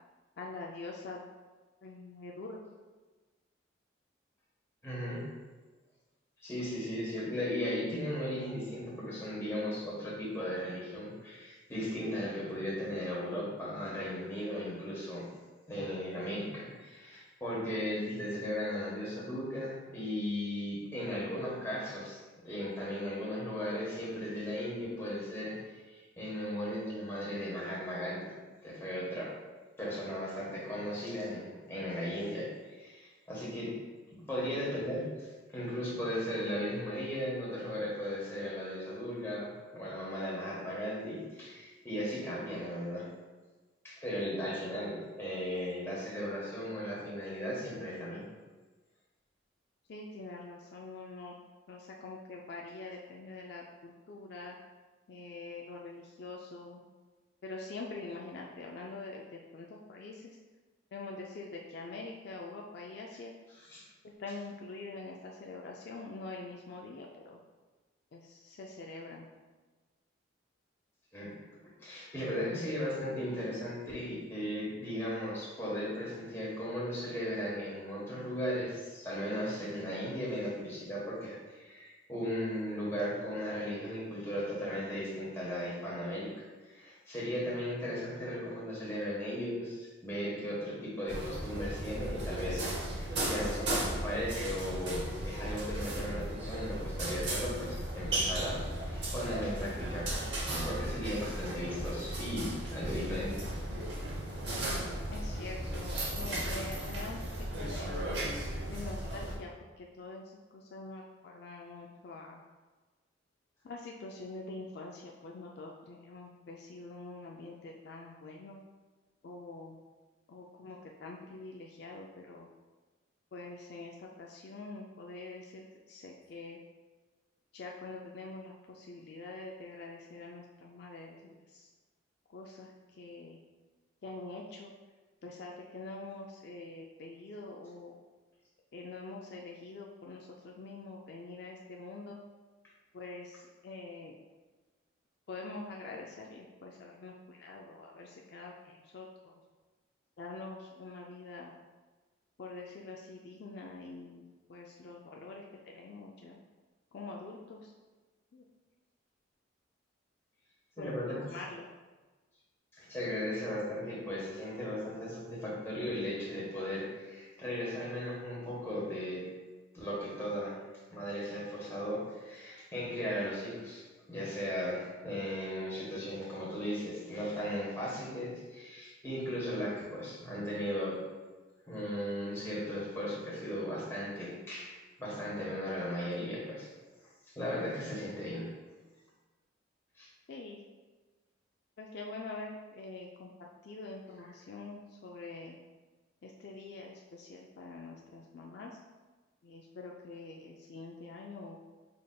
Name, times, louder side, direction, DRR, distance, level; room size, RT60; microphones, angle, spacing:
voice 1, 0.4-1.3 1.8-2.6 49.9-51.3 51.7-54.6 55.1-56.8 57.4-60.4 60.9-63.3 64.0-67.4 68.1-69.3 105.1-108.0 108.7-112.4 113.6-118.6 119.2-119.8 120.3-122.5 123.3-126.6 127.5-131.7 132.3-133.4 134.0-134.7 135.2-138.0 138.7-142.2 142.9-144.1 145.3-149.4 150.2-151.5 152.4-154.2 154.5-156.4 156.9-157.7 158.3-158.4 160.8-161.7 190.3-190.6 191.8-195.6 196.2-198.8 199.4-201.6, left 3 dB, 55° left, -1 dB, 0.3 m, -45 dB
voice 2, 4.8-5.2 6.4-15.3 15.7-28.3 28.6-29.3 29.8-33.7 34.3-43.1 43.8-48.2 63.7-63.9 71.1-71.3 71.8-100.3 100.6-103.4 103.8-103.9 160.8-161.2 162.7-169.2 169.7-170.6 170.9-173.8 174.1-181.0 181.7-186.7 187.3-188.5 190.0-190.1, equal, 10° left, -7 dB, 1.2 m, -37 dB
sound 1, 91.1-109.3, right 1 dB, 60° right, 0.9 m, -36 dB
4.9 x 3.9 x 2.2 m, 1.3 s
head